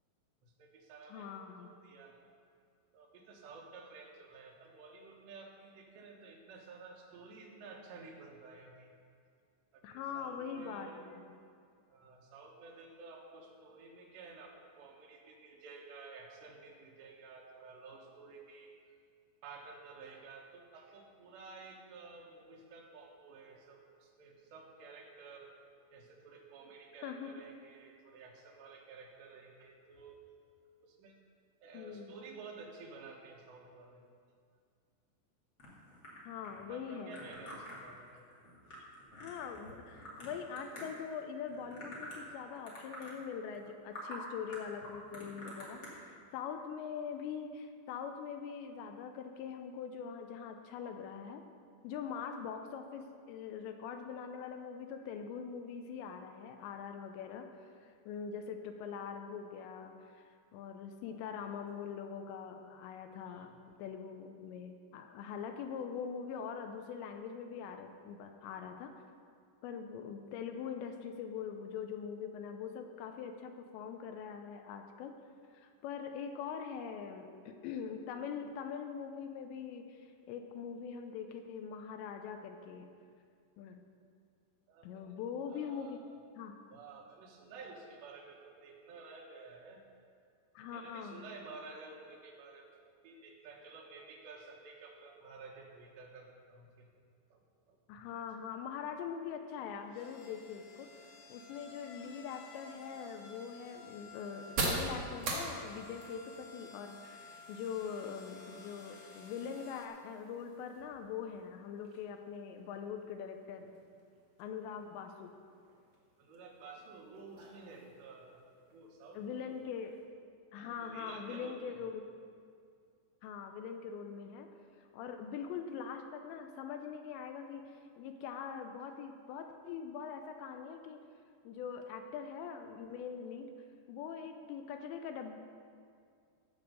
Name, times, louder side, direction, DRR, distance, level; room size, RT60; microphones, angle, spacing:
voice 1, 0.4-2.2 2.9-8.9 9.7-11.1 11.9-18.7 19.4-25.5 25.9-30.2 30.8-31.1 31.6-34.0 36.7-38.2 38.7-38.8 60.2-60.3 63.2-63.5 84.7-85.2 85.5-86.2 86.7-89.8 90.7-96.9 97.3-97.4 97.7-97.8 116.2-118.4 118.7-119.4 120.7-121.9, right 4 dB, 75° right, 0 dB, 3.4 m, -52 dB
voice 2, 1.1-1.7 9.8-11.2 27.0-27.3 31.7-32.2 36.2-37.2 39.2-51.4 51.8-57.5 58.1-60.2 60.5-68.9 69.6-75.2 75.5-82.9 83.6-83.8 84.8-86.0 86.4-86.5 90.6-91.2 97.9-101.0 101.3-113.7 114.4-115.3 119.2-120.0 120.5-122.0 123.2-124.5 124.8-131.0 131.4-133.5 133.9-135.3, left 7 dB, 85° left, 6 dB, 2.9 m, -43 dB
sound 1, 35.6-41.1 41.5-42.3 42.5-43.1 43.5-43.7 43.9-44.2 44.5-45.9, equal, 30° left, 1.8 m, -48 dB
sound 2, 99.5-109.9, left 4 dB, 70° left, 2.9 m, -54 dB
sound 3, 102.4-120.0, right 3 dB, 55° right, 1.8 m, -45 dB
15.5 x 5.2 x 6.7 m, 2.3 s
omnidirectional pair, 5.1 m